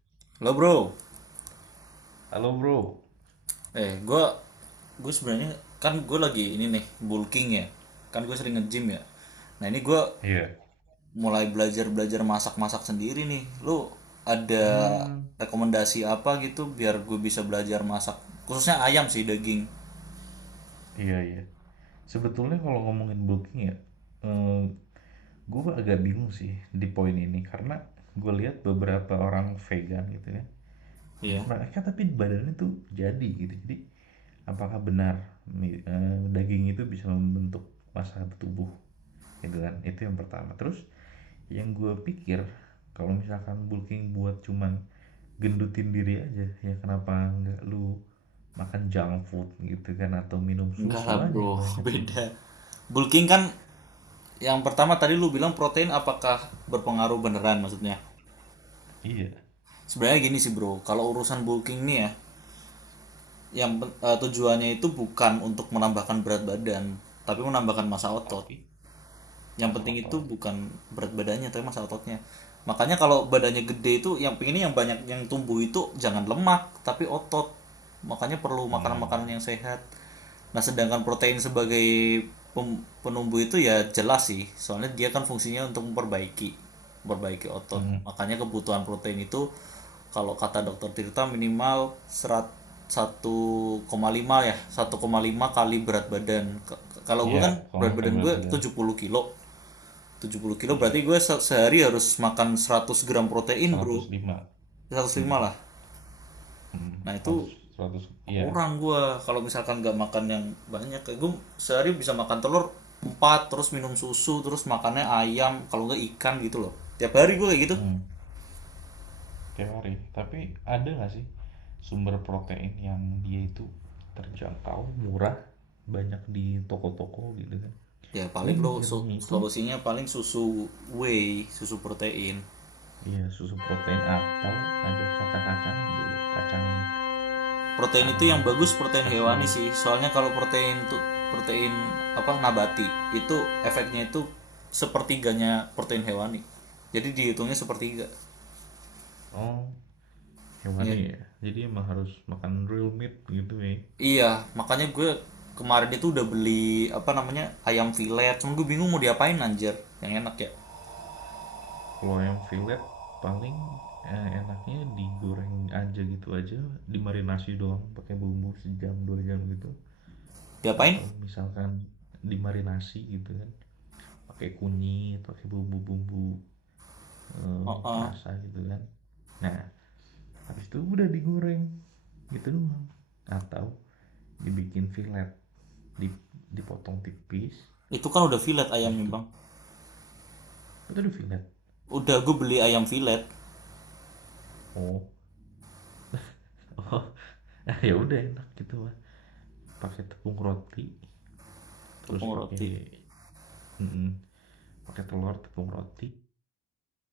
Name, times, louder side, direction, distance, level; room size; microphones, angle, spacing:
voice 1, 0.4-1.1 3.7-4.4 4.9-7.7 8.1-10.2 11.1-14.0 14.2-15.0 15.4-21.0 31.2-31.5 50.8-52.3 52.6-53.6 54.4-58.1 59.9-62.2 62.5-63.0 63.5-68.4 69.6-77.6 78.0-86.7 87.0-87.8 88.2-104.0 104.9-105.5 107.0-107.5 108.4-117.8 128.1-129.0 129.3-132.5 132.9-133.1 137.8-141.0 141.3-144.3 144.7-146.6 146.9-149.1 150.8-151.0 154.0-160.6 161.0-161.5 170.6-171.0 177.7-178.1 187.9-189.2 191.9-194.7 202.2-202.7, right 3 dB, 10° right, 0.8 m, -27 dB
voice 2, 2.3-3.0 8.1-8.2 10.2-10.6 14.6-15.3 20.9-21.5 21.8-23.8 24.2-30.5 30.8-30.9 31.3-37.7 37.9-38.8 39.4-48.0 48.6-52.3 59.0-59.4 68.2-68.6 69.6-70.2 78.7-79.3 87.7-88.0 97.2-98.6 100.7-101.0 103.7-104.4 105.2-105.4 106.7-108.6 117.7-118.0 119.6-125.5 125.9-127.8 128.0-129.5 133.0-137.3 138.0-138.7 139.0-139.5 149.3-149.8 150.6-153.8 162.0-162.9 163.2-169.8 170.7-171.9 172.2-173.6 174.0-174.1 174.4-176.4 177.3-178.9 179.4-179.7 180.5-181.8 182.3-183.0 183.3-183.8 184.4-185.3 186.0-187.7 188.8-189.2 190.9-191.4 194.7-195.1 196.1-196.3 196.7-199.3 199.8-201.0 202.0-203.0 203.8-204.6 204.9-206.1, right 7 dB, 70° right, 1.1 m, -31 dB
sound 1, 116.4-125.0, left 8 dB, 80° left, 1.0 m, -43 dB
Organ, 133.6-144.3, left 7 dB, 35° left, 0.8 m, -30 dB
sound 2, 160.5-166.4, right 5 dB, 40° right, 4.0 m, -43 dB
6.5 x 6.5 x 3.5 m
cardioid pair, 95°, 43 cm